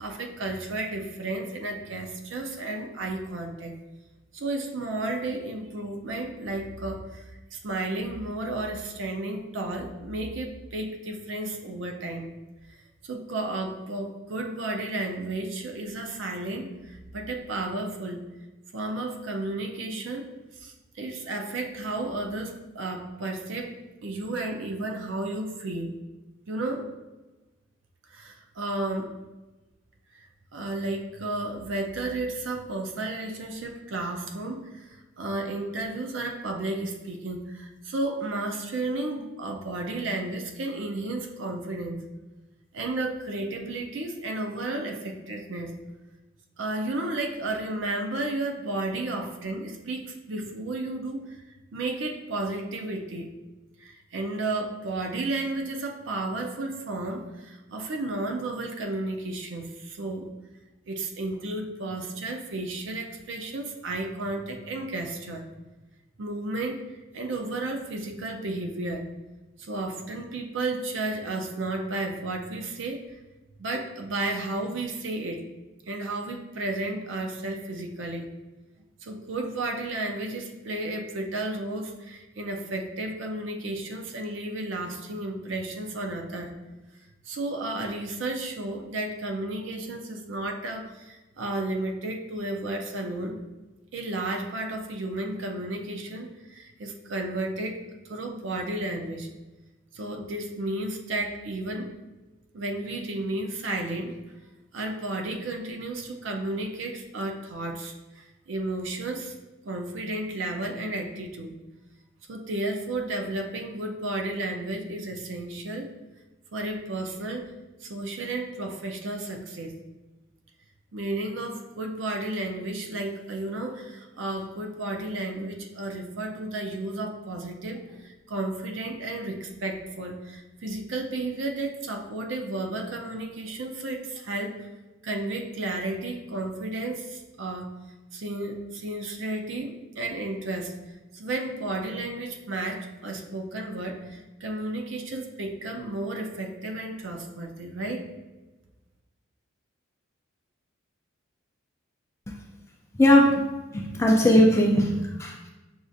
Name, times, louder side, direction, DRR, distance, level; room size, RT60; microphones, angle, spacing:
voice 1, 0.0-3.8 4.3-12.3 13.0-18.3 18.7-20.3 20.6-23.8 24.0-25.9 26.5-26.9 28.1-29.1 30.1-30.2 30.5-42.0 42.7-45.8 46.6-51.4 51.7-53.3 53.8-60.3 60.9-65.4 66.2-66.8 67.1-69.1 69.6-73.1 73.6-75.4 75.9-78.3 79.0-86.5 87.3-93.4 93.9-99.3 99.9-101.9 102.5-104.1 104.7-109.3 109.7-111.6 112.3-115.9 116.5-117.5 117.8-119.8 120.9-134.7 135.0-137.7 138.1-140.8 141.1-148.1, right 2 dB, 65° right, 3 dB, 0.5 m, -33 dB
voice 2, 153.0-153.5 153.7-155.5, left 1 dB, 15° left, 0 dB, 0.3 m, -19 dB
6.2 x 2.4 x 2.6 m, 1.1 s
head